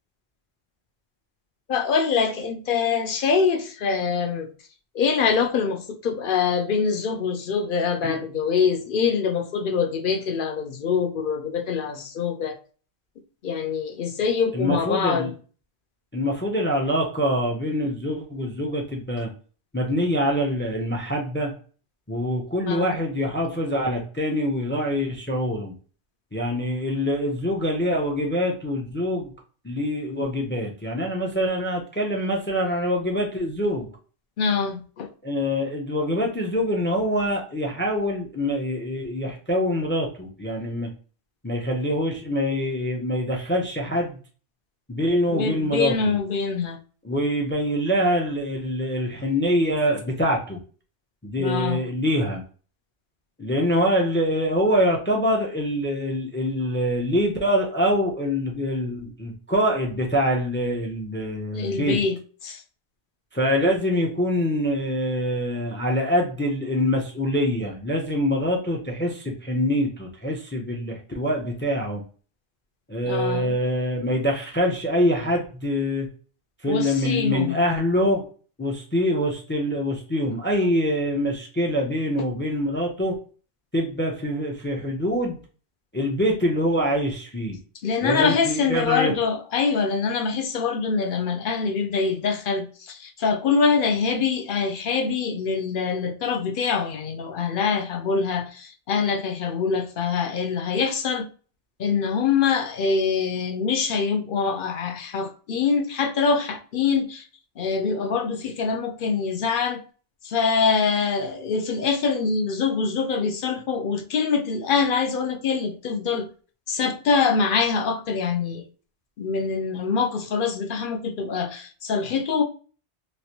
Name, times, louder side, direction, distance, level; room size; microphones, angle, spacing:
voice 1, 1.7-4.5 4.9-12.6 13.4-15.3 22.7-22.9 34.4-35.1 45.3-46.8 51.4-51.8 61.5-62.2 62.4-62.6 73.1-73.6 76.7-77.6 87.8-101.3 101.8-107.2 107.6-109.8 110.2-116.3 116.7-118.6 119.2-122.4, left 5 dB, 60° left, 0.6 m, -24 dB
voice 2, 14.5-15.3 16.1-19.3 19.7-21.5 22.1-25.7 26.3-29.3 29.6-33.9 35.2-40.9 41.4-44.2 44.9-45.9 47.0-50.6 51.2-52.4 53.4-62.0 63.3-72.0 72.9-76.1 76.6-78.2 78.6-83.2 83.7-85.4 85.9-87.6 88.0-89.1, equal, 15° left, 0.4 m, -24 dB
3.1 x 2.5 x 2.8 m
omnidirectional pair, 1.1 m